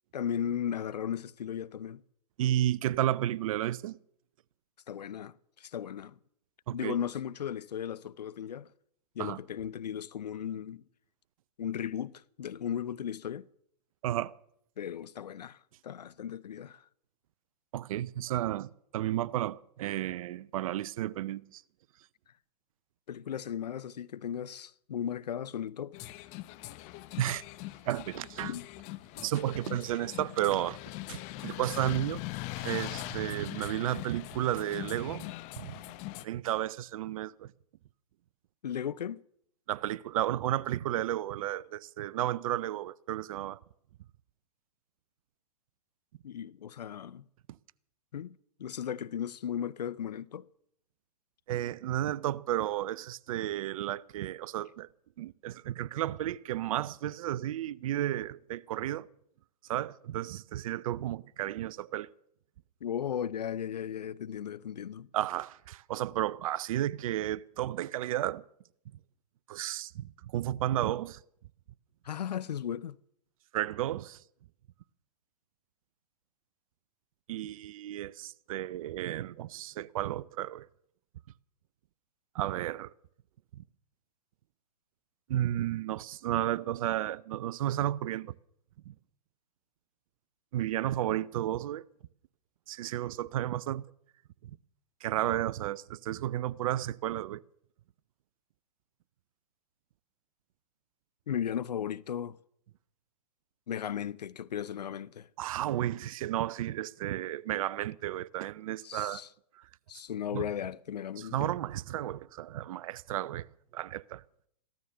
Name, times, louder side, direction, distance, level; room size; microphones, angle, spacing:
voice 1, 0.1-2.0 4.9-6.1 6.7-8.7 9.2-10.8 11.6-13.5 14.8-15.6 15.8-16.8 23.1-26.0 28.5-28.7 38.6-39.2 46.2-47.2 48.1-50.5 62.8-65.1 72.0-73.0 101.3-102.4 103.7-105.3 108.8-109.3 109.9-111.5, left 9 dB, 85° left, 0.6 m, -36 dB
voice 2, 2.4-4.0 6.7-7.0 9.2-9.4 14.0-14.3 17.7-21.6 27.2-27.4 27.8-28.5 29.2-30.8 31.1-32.2 32.6-35.2 35.6-35.8 36.2-37.5 39.7-43.6 51.5-54.9 55.2-59.1 59.7-62.1 65.1-68.4 69.5-71.2 73.5-74.2 77.3-80.7 82.3-82.9 83.5-83.6 85.3-88.3 88.9-89.0 90.5-91.8 92.7-93.8 94.4-94.6 95.0-97.4 105.4-109.2 109.6-109.7 110.3-110.5 111.2-113.5 113.7-114.2, right 13 dB, 55° right, 0.6 m, -32 dB
sound 1, 25.9-36.2, left 18 dB, 35° left, 0.8 m, -41 dB
15.0 x 13.0 x 6.9 m
hypercardioid pair, 125°, 20 cm